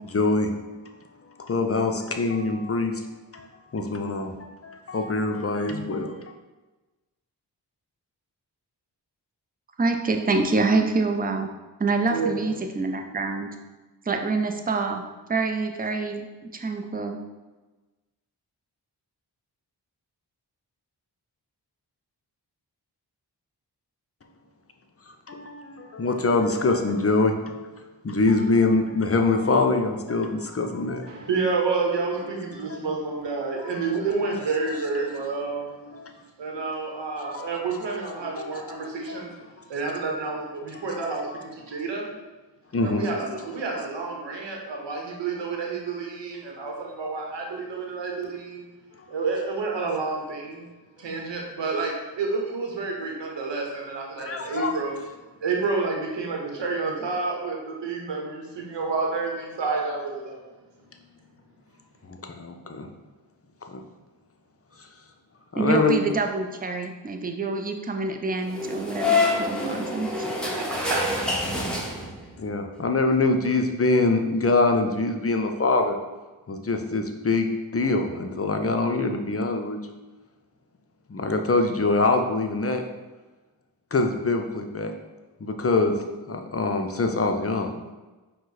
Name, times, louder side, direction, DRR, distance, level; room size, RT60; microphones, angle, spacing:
voice 1, 0.1-0.6 1.5-3.0 3.3-6.2 25.3-27.7 28.0-31.3 32.7-32.8 35.9-36.1 37.2-37.6 38.0-39.2 39.7-39.8 40.7-40.9 41.3-41.4 42.7-43.0 54.2-54.7 62.0-62.9 63.7-63.8 64.8-64.9 65.5-66.0 72.4-76.0 76.5-79.8 81.1-82.8 83.9-84.9 85.4-85.9 86.3-87.7, left 3 dB, 35° left, 4 dB, 0.6 m, -24 dB
voice 2, 9.8-11.5 11.8-13.5 14.1-15.0 15.3-16.3 16.5-17.2 65.6-70.5, right 3 dB, 20° right, 4 dB, 0.5 m, -26 dB
voice 3, 12.1-12.6 31.1-35.7 36.4-39.3 39.7-42.1 42.8-48.6 49.1-50.6 51.0-55.0 55.4-60.4 70.6-71.3, right 4 dB, 75° right, 0 dB, 0.9 m, -29 dB
sound 1, 68.5-72.4, left 2 dB, ahead, 0.9 m, -26 dB
5.0 x 2.2 x 4.0 m, 1.2 s
cardioid pair, 40°, 43 cm